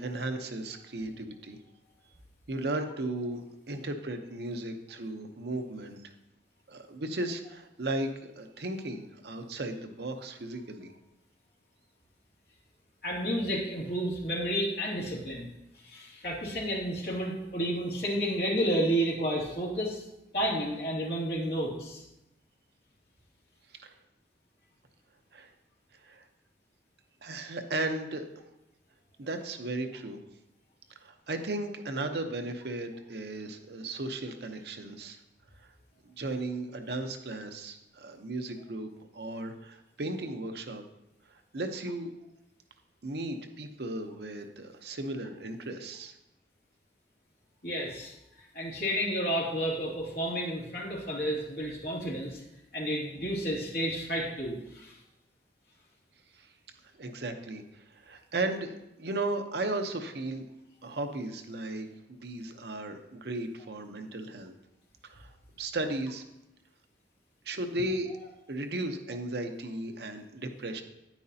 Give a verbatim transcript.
enhances creativity. You learn to interpret music through movement, uh, which is like uh, thinking outside the box physically. And music improves memory and discipline. Practicing an instrument or even singing regularly requires focus, timing, and remembering notes. And that's very true. I think another benefit is uh, social connections. Joining a dance class, a music group, or painting workshop lets you meet people with uh, similar interests. Yes, and sharing your artwork or performing in front of others builds confidence and reduces stage fright too. Exactly. And you know, I also feel hobbies like these are great for mental health. Studies should they reduce anxiety and depression.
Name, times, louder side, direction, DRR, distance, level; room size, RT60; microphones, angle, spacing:
voice 1, 0.0-1.6 2.5-6.0 6.7-10.9 23.8-23.9 25.3-25.5 26.0-26.2 27.2-28.3 29.2-30.2 31.0-35.2 36.0-40.8 41.5-42.1 43.0-46.1 57.0-57.6 58.0-60.5 60.8-64.5 65.0-65.3 65.6-66.2 67.5-68.1 68.5-70.8, right 2 dB, 65° right, 6 dB, 0.8 m, -35 dB
voice 2, 13.0-15.5 15.8-20.0 20.3-22.0 47.6-48.1 48.5-52.4 52.7-54.9, equal, 60° left, -4 dB, 2.6 m, -31 dB
9.7 x 9.1 x 2.8 m, 0.88 s
head